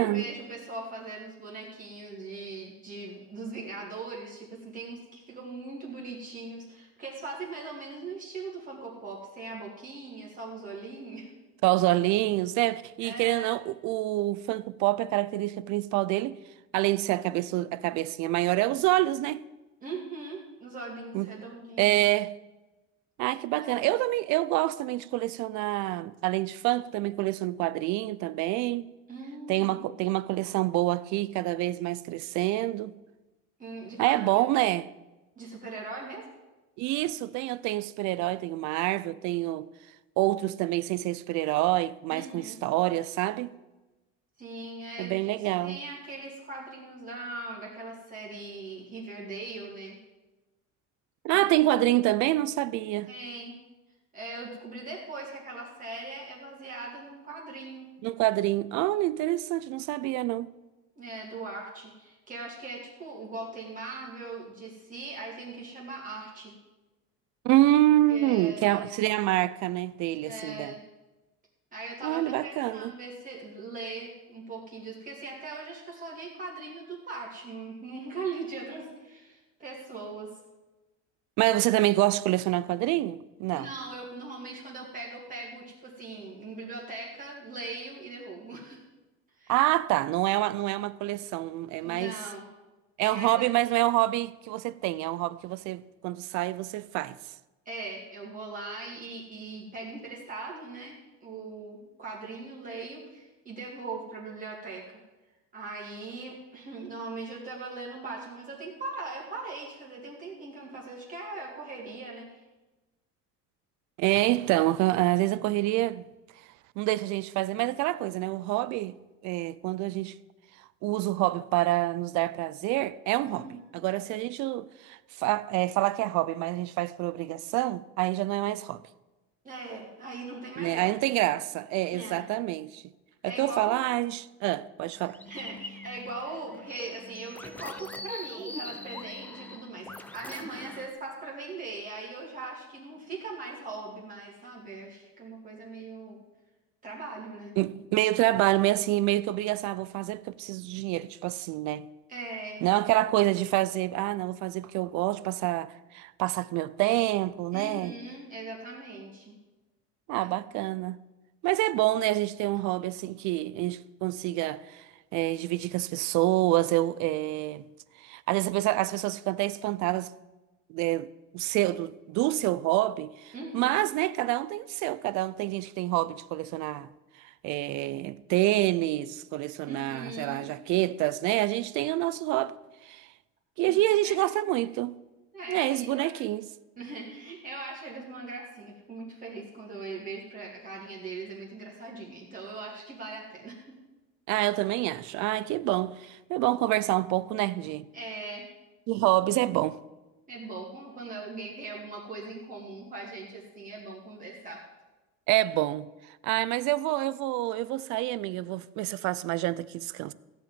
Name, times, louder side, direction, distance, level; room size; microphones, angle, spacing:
voice 1, 0.0-11.3 13.0-13.5 19.8-21.9 23.6-23.9 29.1-29.8 33.6-34.4 35.4-36.3 42.1-42.6 44.4-50.0 51.3-51.4 53.1-53.5 54.1-57.9 61.0-66.5 68.1-69.0 70.2-70.8 71.7-80.3 83.5-88.8 89.4-89.5 91.8-92.4 93.0-93.5 97.7-101.0 101.2-105.0 105.5-112.2 123.2-123.7 129.4-130.9 131.9-132.2 133.2-133.8 135.3-146.2 146.8-147.5 152.1-152.6 157.5-159.3 160.2-160.3 173.3-173.8 179.6-180.5 183.7-183.8 184.0-184.6 185.3-186.2 186.8-193.6 197.9-198.4 200.3-204.6, right 3 dB, 25° right, 2.3 m, -40 dB
voice 2, 11.6-16.4 16.7-19.4 21.1-21.3 21.8-22.3 23.2-28.9 29.5-32.9 34.0-34.9 36.8-39.7 40.2-43.5 45.0-45.8 51.2-53.1 58.0-60.5 67.4-70.7 72.0-72.9 81.4-83.7 89.5-92.1 93.0-97.2 114.0-116.0 116.8-118.9 119.2-120.1 120.8-123.5 123.7-128.8 130.6-132.8 133.2-135.2 147.6-151.9 152.6-157.9 160.1-161.0 161.4-164.8 165.1-167.6 168.0-170.1 170.7-176.9 177.4-182.6 182.9-183.1 183.6-185.0 185.5-186.5 194.3-197.9 198.9-199.8 205.3-205.9 206.2-210.1, right 17 dB, 65° right, 0.5 m, -27 dB
sound 1, 134.9-140.9, left 2 dB, 5° left, 0.5 m, -42 dB
15.0 x 5.1 x 9.2 m
cardioid pair, 150°, 31 cm